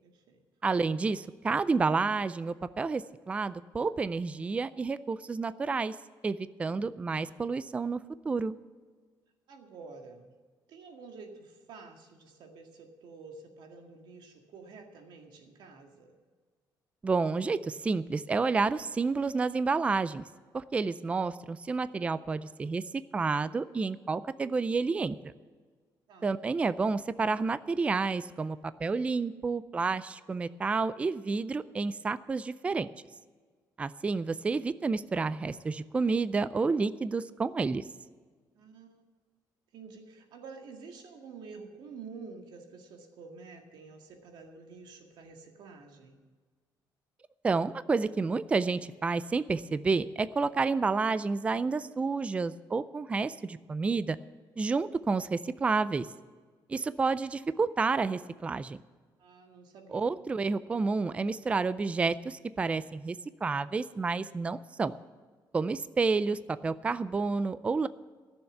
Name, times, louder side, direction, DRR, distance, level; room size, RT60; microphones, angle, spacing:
voice 1, 0.0-0.4 9.5-10.3 10.7-16.1 26.1-26.3 38.5-39.0 39.7-46.2 59.2-60.1, right 4 dB, 70° right, 4 dB, 1.9 m, -49 dB
voice 2, 0.6-5.9 6.2-8.6 17.0-20.2 20.5-22.8 23.1-25.2 26.2-32.9 33.8-37.8 47.4-54.2 54.6-56.1 56.7-58.8 59.9-63.2 63.4-65.0 65.5-67.9, right 4 dB, 15° right, 16 dB, 0.3 m, -30 dB
14.5 x 7.1 x 8.8 m, 1.5 s
cardioid pair, 165°, 8 cm